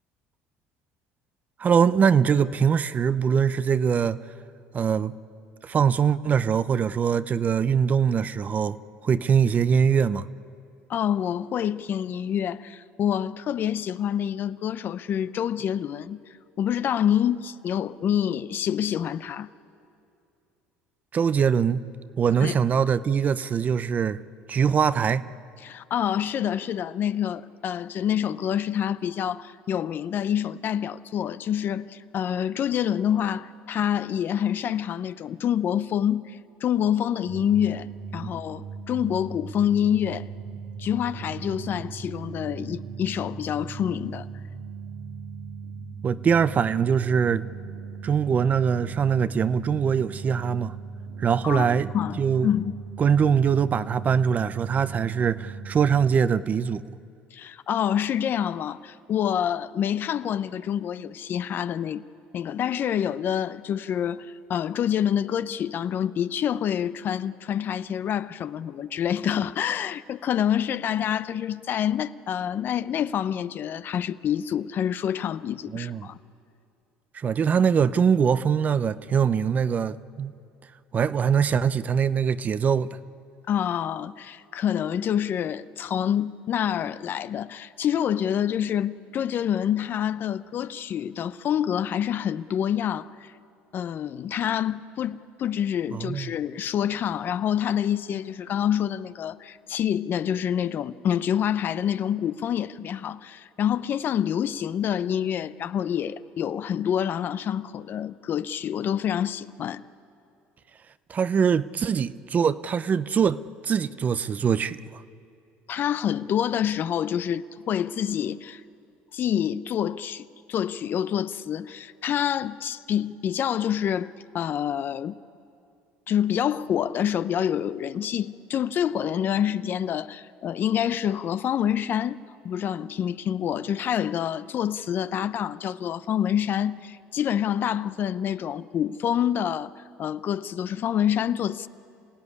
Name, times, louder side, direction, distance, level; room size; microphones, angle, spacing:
voice 1, 1.6-4.2 4.7-5.1 5.6-8.8 9.0-10.3 21.1-21.8 22.2-24.2 24.5-25.3 38.2-38.3 46.0-47.4 48.0-50.7 51.2-51.9 52.2-52.5 53.0-56.8 75.7-76.0 77.1-80.3 80.9-83.0 95.9-96.3 111.1-114.8, right 7 dB, 35° right, 0.6 m, -22 dB
voice 2, 10.9-16.2 16.6-19.5 22.4-22.6 25.6-37.9 38.1-40.3 40.8-44.3 51.4-51.7 51.9-52.8 57.3-62.0 62.3-76.2 83.5-93.3 93.7-109.8 115.7-118.6 119.1-125.2 126.1-132.2 132.4-139.7 140.0-141.7, left 9 dB, 45° left, 0.6 m, -27 dB
sound 1, 37.2-56.2, right 5 dB, 70° right, 1.8 m, -39 dB
27.0 x 16.5 x 9.7 m
cardioid pair, 105°, 5 cm